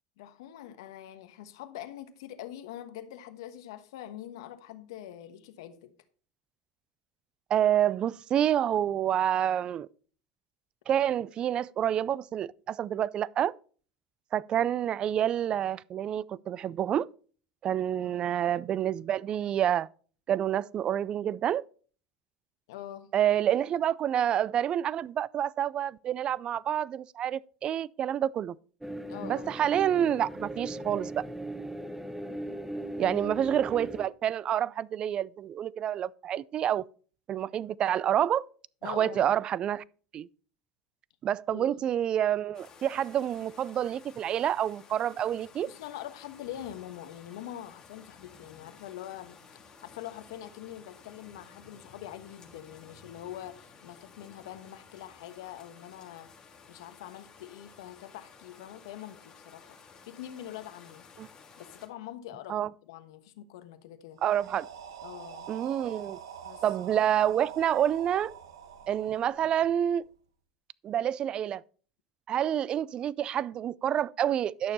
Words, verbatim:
رحوم، انا أنا يعني احنا صحاب بقالنا كتير قوي، وانا بجد لحد دلوقتي مش عارفه مين اقرب حد ليكي في عيلتك. آه بصي هو كان في ناس قريبة بس للأسف دلوقتي لأ. فكان عيال آه، خلاني كنت بحبهم. كان آه، بالنسبة لي آه، كانوا ناس قريبين جدا. اه. آه، لأن احنا بقى كنا تقريبا أغلب الوقت بقى سوا بنلعب مع بعض، مش عارف ايه الكلام ده كله. اه. بس حاليا لأ، مفيش خالص بقى. يعني مفيش غير اخواتي بقى فعلا أقرب حد ليا، زي ما بيقولي كده، لو في عيلتي أو في المحيط بتاع القرابة. اه. اخواتي أقرب حد لنا. بس طب وانتي أم، في حد مفضل ليكي في العيلة او مقرب قوي ليكي؟ بصي، انا اقرب حد ليا هي ماما، يعني ماما حرفيا صاحبتي، يعني عارفه اللي هو عارفه اللي هو حرفيا اكني بتكلم مع حد من صحابي عادي جدا، يعني مش اللي هو انا اخاف منها بقى ان انا احكي لها حاجه، او ان انا مش عارفه عملت ايه فهخاف احكي، فاهمه؟ فهي مامتي بصراحه. في اتنين من ولاد عمي، بس طبعا مامتي اقرب حد، اه، طبعا يعني مفيش مقارنه كده كده. اقرب حد. اه. امم بس. طب لو احنا قلنا ان مثلا بلاش العيلة، هل انت ليكي حد مقرب قوي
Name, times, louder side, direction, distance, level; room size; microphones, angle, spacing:
voice 1, 0.2-5.9 18.0-18.2 22.7-23.1 29.1-29.5 32.9-33.3 38.8-39.2 41.5-41.7 45.7-56.3 56.7-59.8 60.0-61.1 61.6-64.2 65.0-65.5 66.4-66.6, left 12 dB, 75° left, 1.2 m, -44 dB
voice 2, 7.5-9.9 10.9-13.5 14.3-17.1 17.6-19.9 20.3-21.6 23.1-28.5 29.2-31.2 33.0-36.8 37.3-38.4 38.8-39.8 40.1-40.3 41.2-45.7 61.2-61.3 62.5-62.7 64.2-64.7 65.5-66.2 66.6-68.3 68.9-70.1 70.8-71.6 72.3-74.7, right 10 dB, 40° right, 0.3 m, -28 dB
sound 1, 28.8-34.1, right 1 dB, 5° right, 0.8 m, -38 dB
sound 2, 42.5-61.9, left 5 dB, 30° left, 3.0 m, -54 dB
sound 3, 64.2-70.1, right 8 dB, 90° right, 1.2 m, -46 dB
11.5 x 6.5 x 4.2 m
hypercardioid pair, 90°, 2 cm